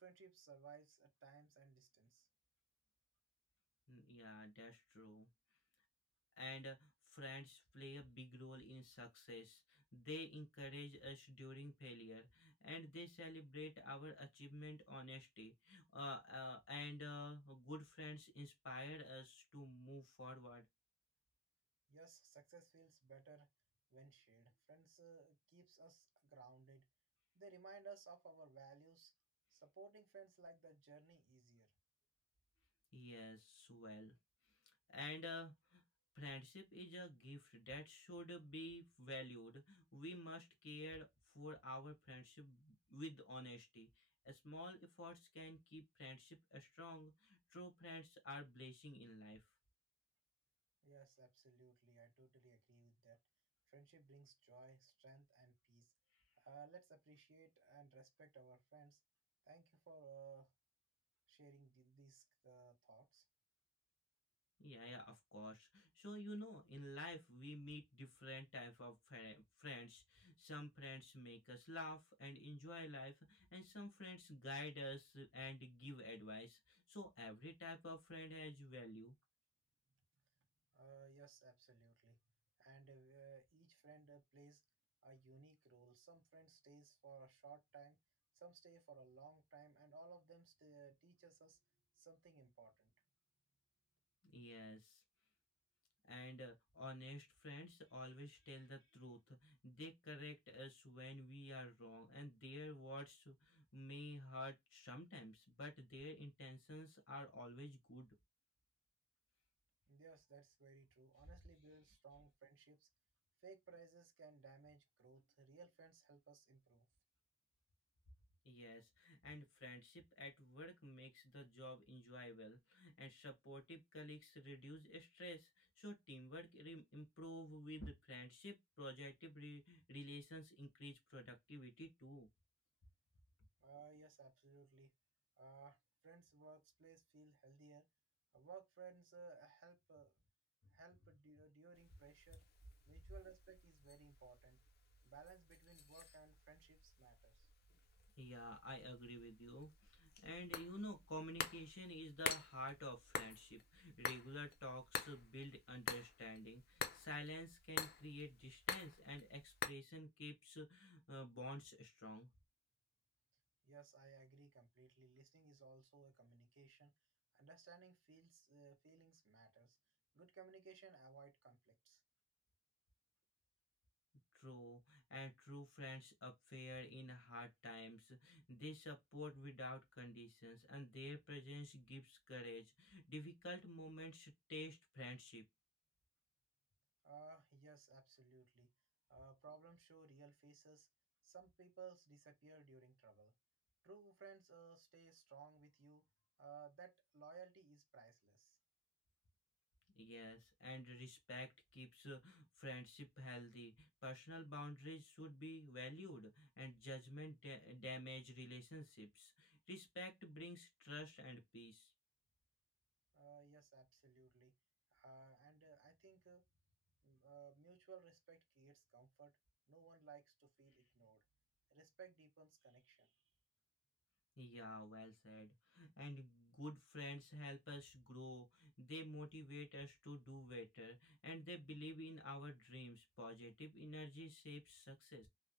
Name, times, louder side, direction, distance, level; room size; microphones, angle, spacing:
voice 1, 0.0-2.3 21.9-23.5 23.9-26.8 27.3-29.1 29.5-31.7 50.8-53.2 53.7-55.9 56.4-59.0 59.4-60.5 61.3-63.2 80.7-82.2 82.6-84.6 85.0-88.0 88.4-91.6 92.0-92.9 109.9-112.9 113.4-116.9 133.6-134.9 135.4-135.8 136.0-137.9 138.3-140.2 140.7-142.4 142.9-144.6 145.0-147.5 163.6-166.9 167.3-169.8 170.1-172.0 187.0-188.7 189.1-190.9 191.2-193.3 193.8-196.0 196.4-198.6 213.1-214.5 214.9-216.4 217.0-219.3 219.7-221.2 221.7-223.1, right 5 dB, 70° right, 0.6 m, -61 dB
voice 2, 3.9-5.3 6.4-20.7 32.9-34.1 34.9-35.8 36.1-49.4 64.6-79.1 94.3-95.0 96.1-108.1 118.4-132.3 148.2-162.3 174.3-185.4 199.9-211.9 224.4-235.3, left 1 dB, 80° left, 1.0 m, -52 dB
sound 1, 141.7-159.7, left 7 dB, 50° left, 0.4 m, -50 dB
3.2 x 2.0 x 2.5 m
head